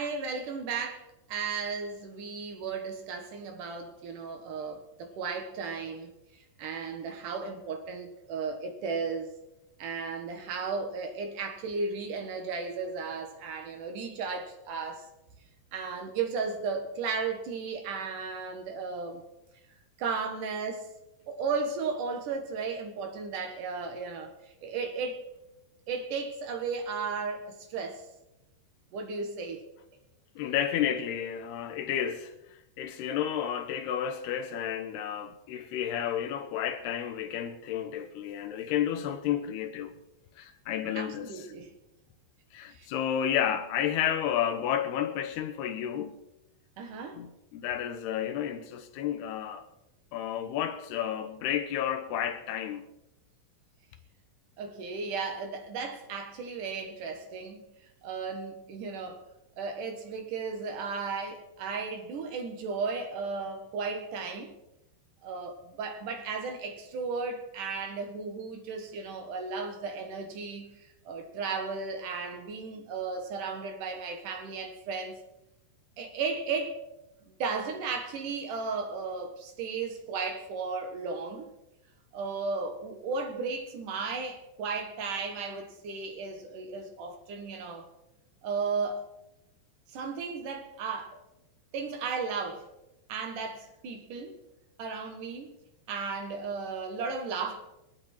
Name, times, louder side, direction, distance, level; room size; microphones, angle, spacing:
voice 1, 0.0-6.1 6.6-9.3 9.8-15.0 15.7-19.2 20.0-20.9 21.3-24.3 24.6-25.2 25.9-28.0 28.9-29.7 41.0-41.7 42.7-42.9 46.8-47.2 54.6-57.6 58.0-59.2 59.6-64.5 65.2-75.2 76.0-76.8 77.2-81.5 82.1-87.9 88.4-89.0 89.9-91.2 91.7-92.6 93.1-94.4 94.8-95.5 95.9-97.6, right 4 dB, 60° right, 2.4 m, -35 dB
voice 2, 30.4-32.3 32.8-39.9 40.4-41.3 42.5-46.2 47.1-49.7 50.1-52.9, left 9 dB, 75° left, 2.7 m, -31 dB
26.0 x 8.8 x 4.4 m
omnidirectional pair, 5.3 m